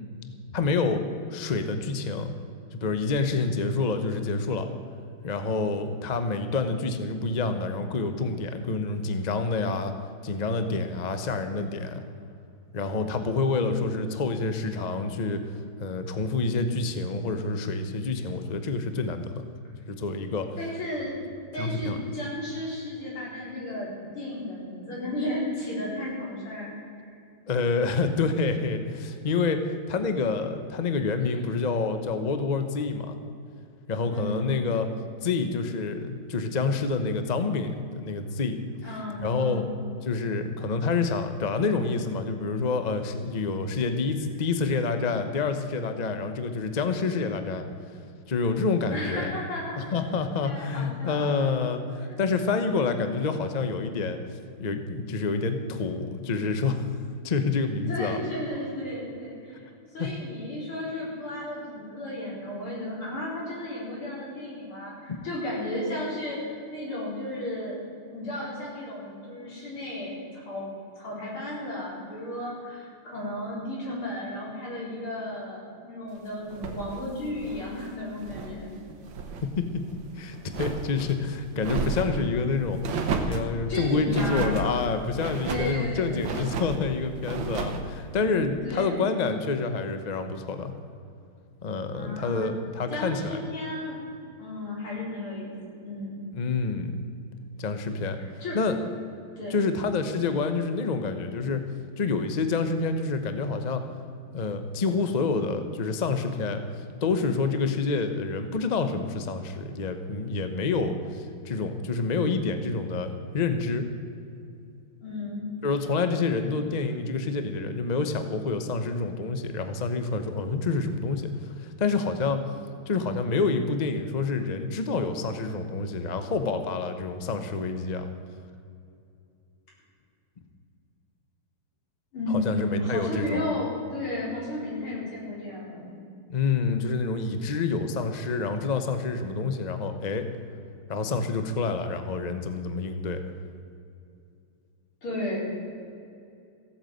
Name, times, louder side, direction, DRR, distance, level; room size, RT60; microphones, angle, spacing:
voice 1, 0.5-1.0 1.3-2.3 2.7-4.7 5.2-9.9 10.2-12.0 12.7-15.4 15.8-19.4 19.9-20.6 21.6-22.0 27.5-33.2 33.9-34.9 35.2-38.6 39.2-39.7 40.0-47.6 48.3-49.3 49.8-54.2 54.6-56.9 57.2-58.2 60.0-60.1 65.1-65.2 79.4-79.8 80.1-90.7 91.6-93.4 96.3-97.0 97.6-98.2 98.5-98.7 99.5-101.6 102.0-103.8 104.3-113.9 115.6-121.3 121.6-122.4 122.9-128.1 132.3-133.5 136.3-140.3 140.9-143.2, left 4 dB, 55° left, 8 dB, 0.4 m, -28 dB
voice 2, 13.6-14.0 20.6-21.2 21.5-27.2 34.1-34.5 38.8-39.7 48.9-49.9 50.4-51.5 51.9-52.1 57.9-67.8 68.1-70.7 71.0-78.7 83.7-84.6 85.4-86.4 88.6-89.2 91.9-92.5 92.9-94.0 94.4-95.5 95.8-96.2 98.2-98.6 99.4-99.7 115.0-115.5 132.1-135.9 145.0-145.5, left 1 dB, 80° left, -5 dB, 5.2 m, -34 dB
sound 1, 76.5-78.6 78.9-79.4 79.8-81.1 81.6-82.2 82.8-83.5 84.1-84.7 85.1-85.8 86.2-86.8 87.2-87.9, right 4 dB, 65° right, 1.9 m, -32 dB
15.5 x 8.8 x 7.9 m, 2.5 s
omnidirectional pair, 2.3 m